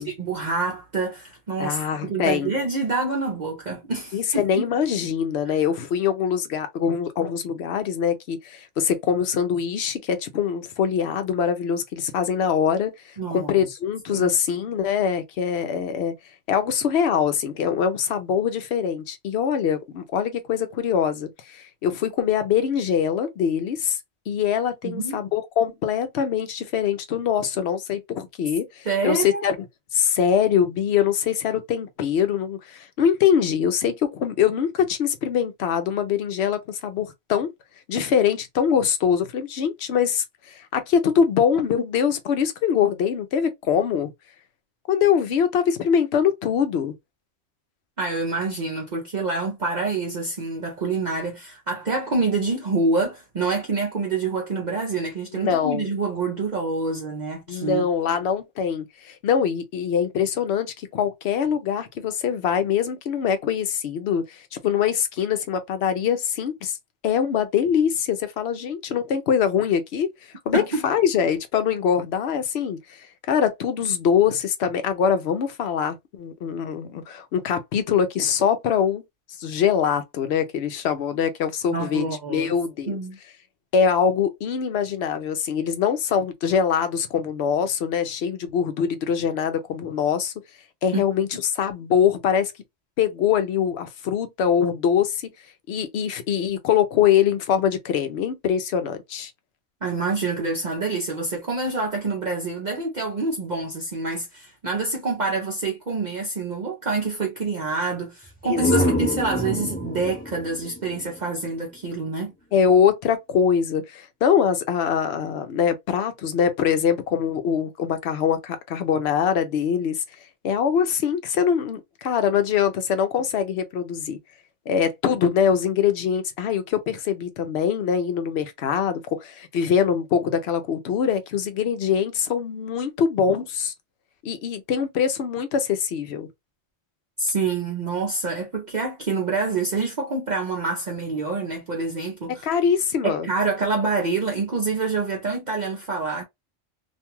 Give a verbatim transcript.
de burrata. Nossa, Ah, aquilo dali tem. é de dar água na boca. E você nem imagina, né, eu fui em alguns lugar algum alguns lugares, né, que você come o sanduíche, que é tipo um folheado maravilhoso que eles fazem na hora, com Nossa, presuntos, sim. assim, né, que é é é é algo surreal, assim, que é um é um sabor diferente. E olha, olha que coisa curiosa, eu fui comer a berinjela deles, e ela tem um Uhum. sabor completamente diferente do nosso, eu não sei por quê, eu não sei se Sério? era sério, Bia, eu não sei se era o tempero, não não entendi, eu sei que eu co eu nunca tinha experimentado uma berinjela com sabor tão diferente, tão gostoso, eu falei: "Gente, mas aqui é tudo bom, meu Deus, por isso que eu engordei, não teve como". Quando eu vi, eu estava experimentando tudo. Ah, eu imagino, porque lá é um paraíso, assim, da culinária. Até a comida de rua, não é que nem a comida de rua aqui no Brasil, né? Que a gente tem muita comida Não. de rua gordurosa, né, aqui. Não, lá não tem. Não, e e é impressionante que qualquer lugar que você vai, mesmo que não é conhecido, tipo numa esquina, assim, uma padaria simples, é uma delícia. Você fala: "Gente, não tem coisa ruim aqui? Como é que faz, gente, pra não engordar?" É assim, cara, tudo os doces também. Agora vamos falar um um um um capítulo aqui só para o gelato, né, que eles chamam, né, que é o sorvete. Meu Nossa. Deus. É algo inimaginável, assim, eles não são gelados como o nosso, né, cheio de gordura hidrogenada como o nosso, é realmente o sabor, parece que pegou ali o a fruta ou o doce e e e e colocou ele em forma de creme, é impressionante. Ah, imagino que deve ser uma delícia. Você come gelato aqui no Brasil, devem ter alguns bons, assim, mas nada se compara a você ir comer, assim, no local em que foi criado, com pessoas que têm, sei lá, às vezes décadas de experiência fazendo aquilo, né? É outra coisa. Não, as a a né, pratos, né, por exemplo, como o o macarrão à ca carbonara deles, é algo assim que você não cara, não adianta, você não consegue reproduzir. É tudo, né, os ingredientes ah, e o que eu percebi também, né, indo no mercado, co vivendo um pouco daquela cultura, é que os ingredientes são muito bons e e tem um preço muito acessível. Sim, nossa, é porque aqui no Brasil, se a gente for comprar uma massa melhor, né, por exemplo, É é caríssima. caro aquela Barilla. Inclusive, eu já ouvi até um italiano falar.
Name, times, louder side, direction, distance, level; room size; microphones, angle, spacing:
voice 1, 0.0-4.2 4.5-4.6 5.4-5.5 13.2-13.7 14.1-14.3 24.8-25.2 28.9-29.5 48.0-57.8 70.5-70.8 81.7-82.6 82.9-83.2 90.9-91.0 99.8-112.3 137.2-142.5 143.0-146.2, right 3 dB, 45° right, 0.7 m, -27 dB
voice 2, 1.6-2.5 4.1-12.9 13.3-16.1 16.5-24.0 24.3-29.6 29.9-37.5 37.9-44.1 44.9-46.9 55.3-55.9 57.5-66.8 67.0-70.1 70.5-72.8 73.3-79.0 79.4-82.0 82.3-83.0 83.7-90.3 90.8-92.5 93.0-95.3 95.7-99.3 108.5-108.9 112.5-120.0 120.4-124.2 124.7-133.7 134.2-136.3 142.3-143.3, left 8 dB, 70° left, 0.8 m, -23 dB
sound 1, 108.2-111.9, equal, 10° left, 0.6 m, -26 dB
2.5 x 2.3 x 2.9 m
omnidirectional pair, 1.2 m